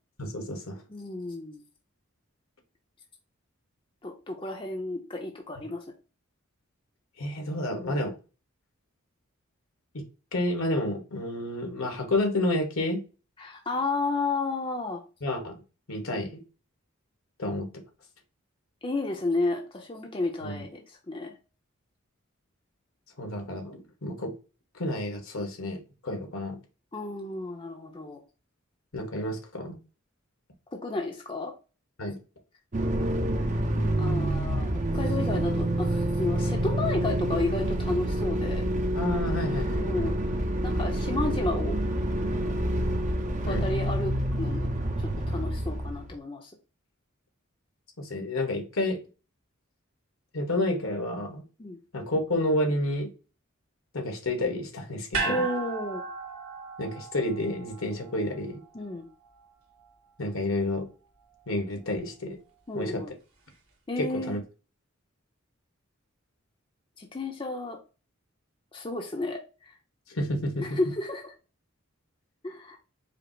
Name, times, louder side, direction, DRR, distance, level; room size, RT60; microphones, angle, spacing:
voice 1, 0.2-0.8 7.2-8.1 9.9-10.0 10.3-13.0 15.2-15.6 15.9-16.4 17.4-17.8 20.4-20.6 23.2-24.3 24.7-26.6 28.9-29.8 32.0-32.2 38.9-39.9 43.4-43.7 48.0-49.0 50.3-51.4 51.9-53.1 53.9-55.4 56.8-58.6 60.2-60.9 61.5-62.4 62.7-63.0 64.0-64.4 70.1-70.6, left 1 dB, 80° left, 4 dB, 1.3 m, -30 dB
voice 2, 0.9-1.6 4.0-5.8 13.4-15.0 18.8-21.4 26.9-28.2 30.7-31.5 34.0-38.6 39.8-40.1 40.6-41.8 43.5-44.7 45.0-46.5 51.6-51.8 55.2-56.0 58.7-59.1 62.7-63.1 63.9-64.4 67.0-67.8 68.7-69.4 70.6-71.3 72.4-72.8, left 2 dB, 25° left, 2 dB, 0.6 m, -32 dB
sound 1, 32.7-46.2, right 1 dB, 35° right, 0.6 m, -27 dB
sound 2, 55.1-59.5 59.8-59.9, right 4 dB, 85° right, 1.5 m, -35 dB
4.9 x 2.0 x 4.5 m, 0.33 s
head